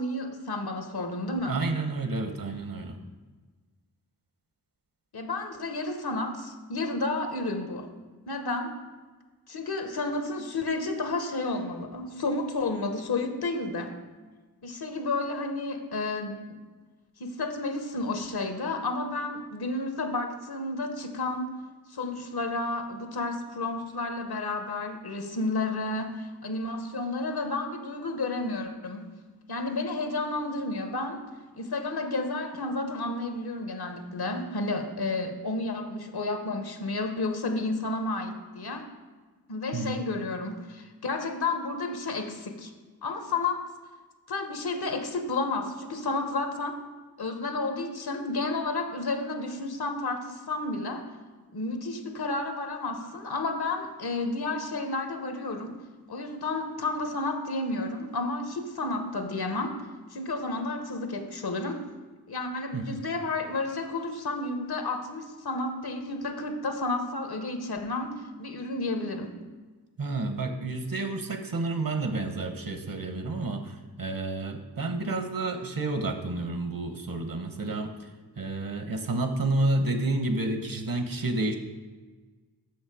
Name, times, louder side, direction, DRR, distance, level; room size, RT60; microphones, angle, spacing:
voice 1, 0.0-1.6 5.1-7.9 8.3-8.8 9.5-13.9 14.6-16.4 17.2-21.5 21.9-29.1 29.5-31.2 31.5-38.9 39.5-42.7 43.0-43.6 44.3-46.8 47.2-51.0 51.5-55.8 56.1-59.8 60.1-61.8 62.3-69.3, left 2 dB, 70° left, 6 dB, 1.0 m, -31 dB
voice 2, 1.5-3.0 39.7-40.0 62.7-63.0 70.0-77.9 78.4-81.6, right 2 dB, 55° right, 7 dB, 0.9 m, -30 dB
6.4 x 6.4 x 4.8 m, 1.3 s
cardioid pair, 45°, 40 cm